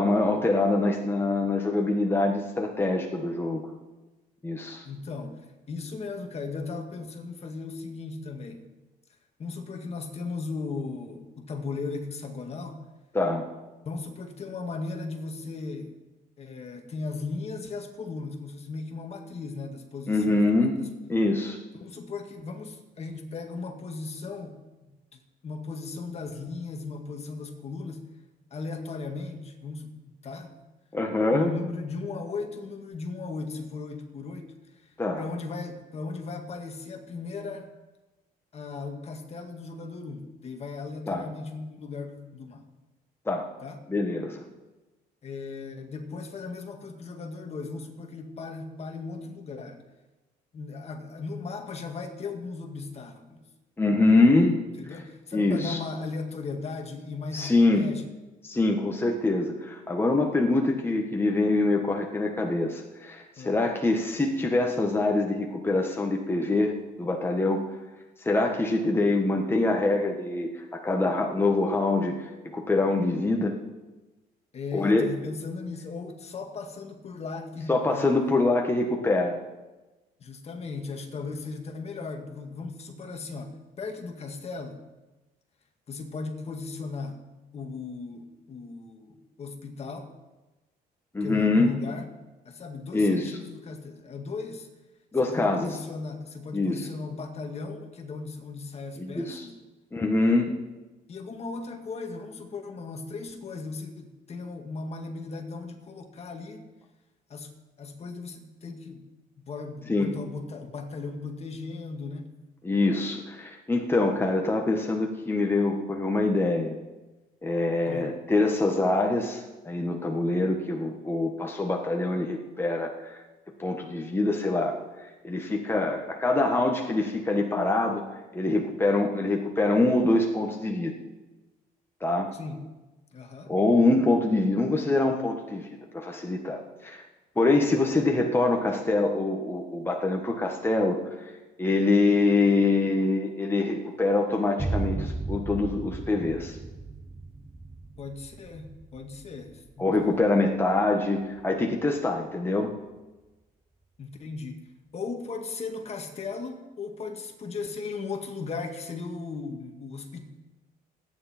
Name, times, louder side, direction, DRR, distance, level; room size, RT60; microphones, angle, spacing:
voice 1, 0.0-3.7 4.4-4.8 13.1-13.4 20.1-20.8 21.1-21.6 30.9-31.5 35.0-35.2 41.1-41.2 43.3-43.5 43.9-44.4 53.8-54.6 55.3-55.8 57.3-57.9 58.4-67.6 68.2-73.6 74.7-75.0 77.7-79.4 91.1-91.7 92.9-93.4 95.1-95.8 96.5-96.9 99.0-99.5 99.9-100.5 109.9-110.1 112.6-116.7 117.4-123.2 123.6-124.8 125.2-128.0 128.3-130.9 132.0-132.3 133.5-137.0 137.3-141.0 141.6-146.6 149.8-152.7, left 2 dB, 15° left, 1 dB, 1.6 m, -25 dB
voice 2, 4.8-8.7 9.4-12.8 13.9-15.9 16.4-20.9 21.8-28.0 28.5-29.9 30.2-30.6 31.3-34.5 34.8-37.7 38.5-42.7 43.6-43.8 45.2-49.8 50.5-53.5 54.8-58.0 63.4-63.6 74.5-78.4 80.2-84.8 85.9-87.2 87.5-90.1 91.2-92.1 92.4-94.7 95.2-99.6 101.1-106.7 107.3-107.5 107.8-109.0 109.5-112.3 117.9-118.1 132.3-132.6 133.1-133.5 148.0-149.9 154.0-154.6 154.9-160.2, left 4 dB, 40° left, 4 dB, 2.1 m, -37 dB
sound 1, 144.6-152.0, right 3 dB, 10° right, 0.8 m, -36 dB
26.5 x 9.7 x 4.5 m, 1.1 s
cardioid pair, 110°, 17 cm